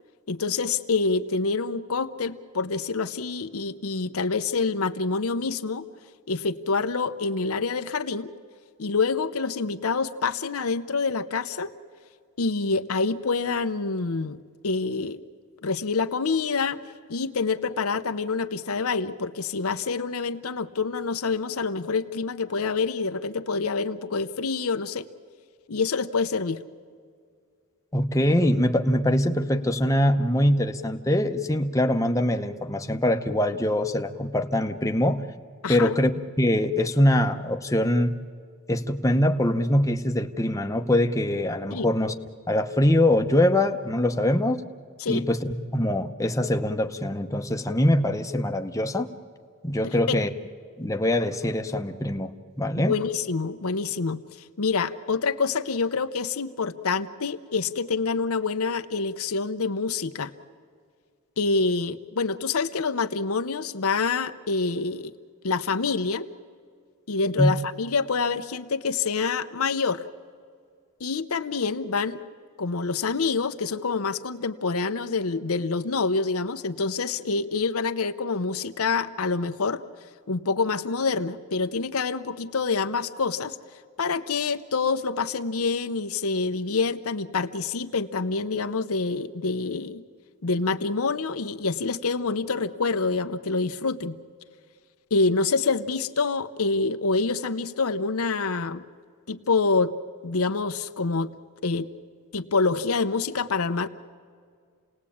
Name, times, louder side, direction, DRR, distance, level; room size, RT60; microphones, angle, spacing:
voice 1, 0.3-5.9 6.3-8.3 8.8-11.7 12.4-15.2 15.6-16.8 17.1-25.1 25.7-26.6 35.6-35.9 41.7-41.9 45.0-45.3 49.8-50.2 52.8-54.2 54.6-60.3 61.4-65.1 65.4-66.3 67.1-70.0 71.0-72.2 72.6-79.8 80.3-83.6 84.0-90.0 90.4-94.2 95.1-98.8 99.3-99.9 100.2-101.3 101.6-101.9 102.3-103.9, left 4 dB, 75° left, 9 dB, 0.8 m, -26 dB
voice 2, 27.9-35.2 35.7-36.1 36.4-38.1 38.7-42.1 42.5-44.6 45.1-49.1 49.6-50.3 50.8-52.3 52.6-52.9 67.4-67.5, left 1 dB, 15° left, 5 dB, 0.9 m, -23 dB
28.5 x 18.5 x 8.6 m, 2.1 s
head